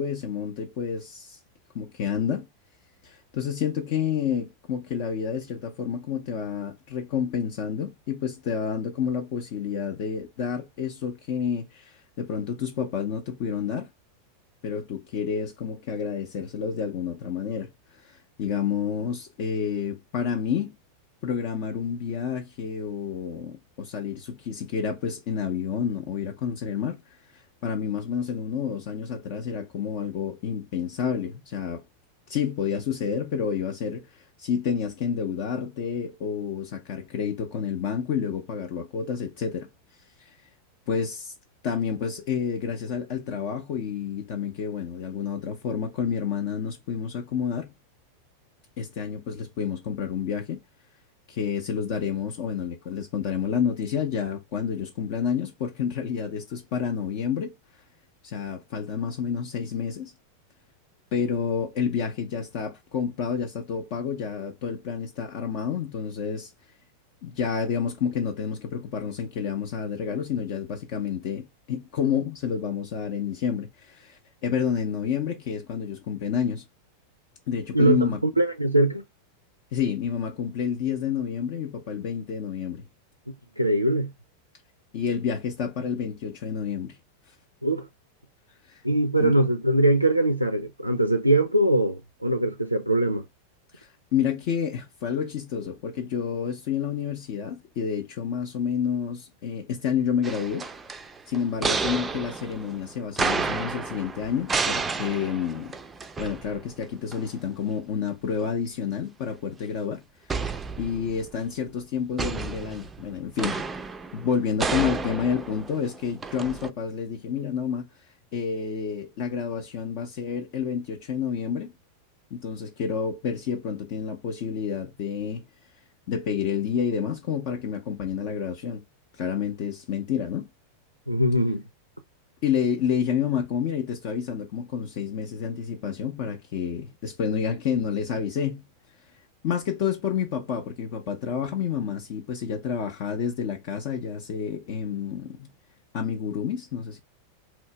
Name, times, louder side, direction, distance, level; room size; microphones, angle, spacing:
voice 1, 0.0-1.4 1.7-2.5 3.0-13.9 14.6-17.7 18.0-20.7 21.2-27.0 27.6-31.8 32.3-34.1 34.4-39.7 40.9-41.3 41.6-47.7 48.8-50.6 51.3-57.5 58.2-60.1 61.1-66.5 67.2-76.6 77.5-78.2 79.7-82.8 84.9-87.0 88.7-88.8 89.2-89.3 93.7-100.7 101.3-105.8 106.2-110.0 110.8-113.6 114.1-117.9 118.3-121.7 122.3-125.4 126.1-128.8 129.2-130.5 132.4-138.6 139.4-145.5 145.9-147.0, left 7 dB, 45° left, 0.6 m, -29 dB
voice 2, 77.7-79.0 83.6-84.1 87.6-87.9 88.8-93.2 131.1-131.6, right 1 dB, 90° right, 0.3 m, -22 dB
sound 1, 100.2-106.8 107.1-107.2 110.3-111.3 112.2-116.7, right 4 dB, 15° right, 0.4 m, -31 dB
2.9 x 2.6 x 3.2 m
figure-of-eight pair, 90°, 0 cm